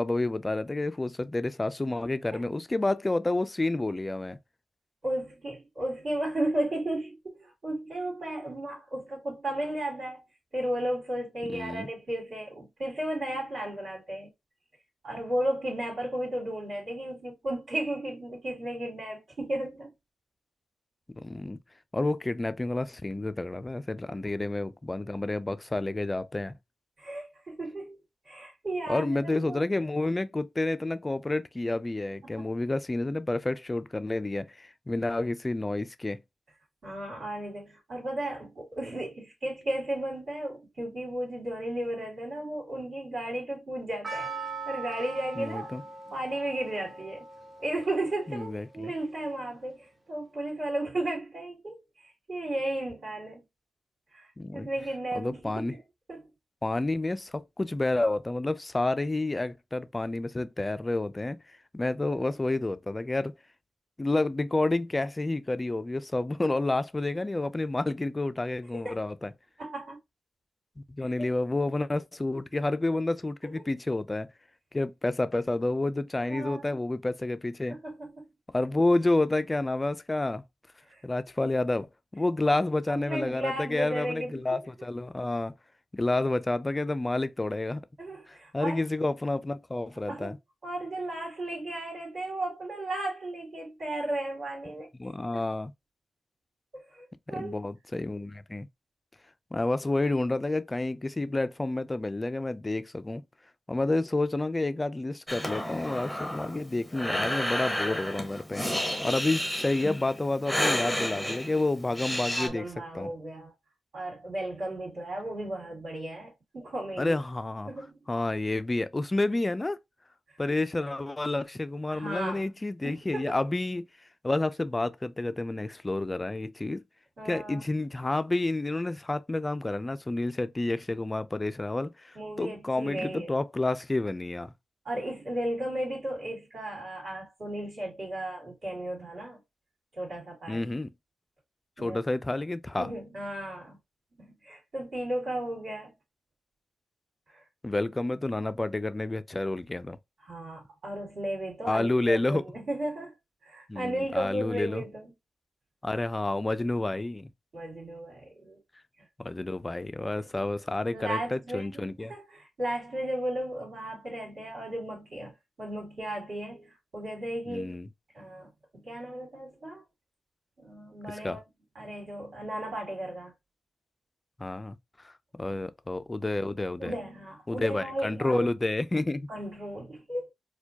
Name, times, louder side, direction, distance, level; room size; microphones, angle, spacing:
voice 1, 0.0-4.4 11.5-11.9 21.1-21.6 21.9-26.5 28.9-36.2 45.4-45.8 48.3-48.9 54.4-54.7 55.1-55.8 56.6-61.4 61.7-63.3 64.0-69.3 70.9-74.3 74.7-77.8 78.5-80.4 81.0-85.5 85.9-87.8 88.3-90.4 95.0-95.7 97.3-98.7 99.5-103.2 103.7-108.7 109.0-112.6 112.9-113.1 117.0-117.7 118.1-119.8 120.4-123.9 124.2-126.8 127.2-134.5 140.5-140.9 141.8-142.9 147.6-150.0 151.7-152.4 153.7-154.8 155.8-157.3 159.2-162.1 167.5-167.9 171.1-171.4 174.4-174.8 175.0-176.9 177.5-179.3, left 2 dB, 20° left, 0.3 m, -29 dB
voice 2, 5.0-10.2 10.5-14.3 15.0-19.9 27.0-28.0 28.3-29.6 32.2-32.3 36.8-44.3 44.7-45.7 46.1-47.3 47.6-51.8 52.3-53.4 54.1-55.8 56.1-56.3 62.1-62.2 68.8-69.0 69.6-70.0 71.0-71.1 76.2-76.8 77.7-78.3 80.9-81.0 82.4-82.6 82.9-84.5 88.0-88.8 90.1-90.3 90.6-94.9 96.9-97.5 112.3-113.5 113.9-117.1 117.7-118.0 121.9-122.5 122.8-123.4 127.2-127.6 132.2-133.3 134.8-139.4 139.9-140.6 141.8-142.0 142.8-143.8 144.2-145.9 147.3-147.4 150.2-153.1 153.4-155.1 157.5-158.6 160.2-160.3 160.9-161.7 162.0-167.7 168.1-169.8 170.6-171.4 171.8-173.3 176.8-178.5 179.3-180.3, right 1 dB, 60° right, 2.1 m, -34 dB
Percussion, 44.0-49.0, right 4 dB, 30° right, 0.8 m, -41 dB
Breathing, 105.3-112.5, equal, 5° left, 0.7 m, -31 dB
4.3 x 2.2 x 2.8 m
cardioid pair, 95°, 0 cm